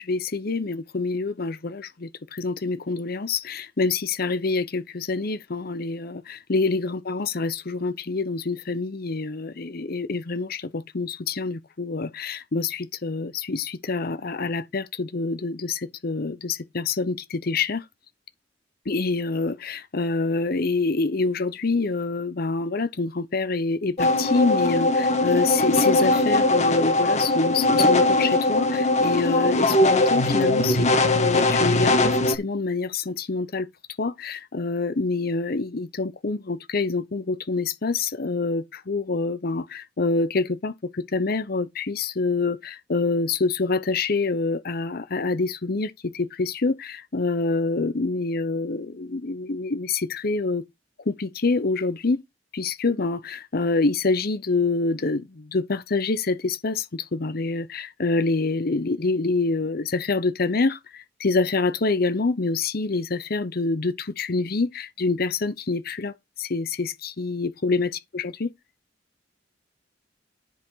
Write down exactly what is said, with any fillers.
Je vais essayer, mais en premier lieu, ben, je voilà, je voulais te présenter mes condoléances, même si c'est arrivé il y a quelques années. Enfin, les, heu, les les grands-parents, ça reste toujours un pilier dans une famille et heu et et et vraiment, je t'apporte tout mon soutien du coup, heu, ben, suite, heu, sui suite à à à la perte de de de cette, heu, de cette personne qui t'était chère. Et heu heu et et et aujourd'hui, heu, ben, voilà, ton grand-père est est parti, mais heu heu, ses ses affaires, heu, voilà, sont sont sont encore chez toi et heu et son montant finalement, c'est que tu ne le gardes pas forcément de manière sentimentale pour toi, heu, mais heu, ils ils t'encombrent, en tout cas, ils encombrent ton espace, heu, pour, heu, ben, heu, quelque part, pour que ta mère, heu, puisse, heu heu, se se rattacher, heu, à à à des souvenirs qui étaient précieux. Heu, mais heu, mais mais mais mais c'est très, heu, compliqué aujourd'hui puisque, ben, heu, il s'agit de de de partager cet espace entre, ben, les, heu heu, les les les les les, heu, affaires de ta mère, tes affaires à toi également, mais aussi les affaires de de toute une vie d'une personne qui n'est plus là. C'est c'est ce qui est problématique aujourd'hui.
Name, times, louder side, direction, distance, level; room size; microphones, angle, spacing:
voice 1, 0.0-17.8 18.9-33.7 34.0-50.6 51.1-52.2 52.5-66.1 66.4-68.5, left 3 dB, 55° left, 0.8 m, -26 dB
sound 1, 24.0-32.4, left 2 dB, 40° left, 1.4 m, -20 dB
10.0 x 4.9 x 5.6 m
head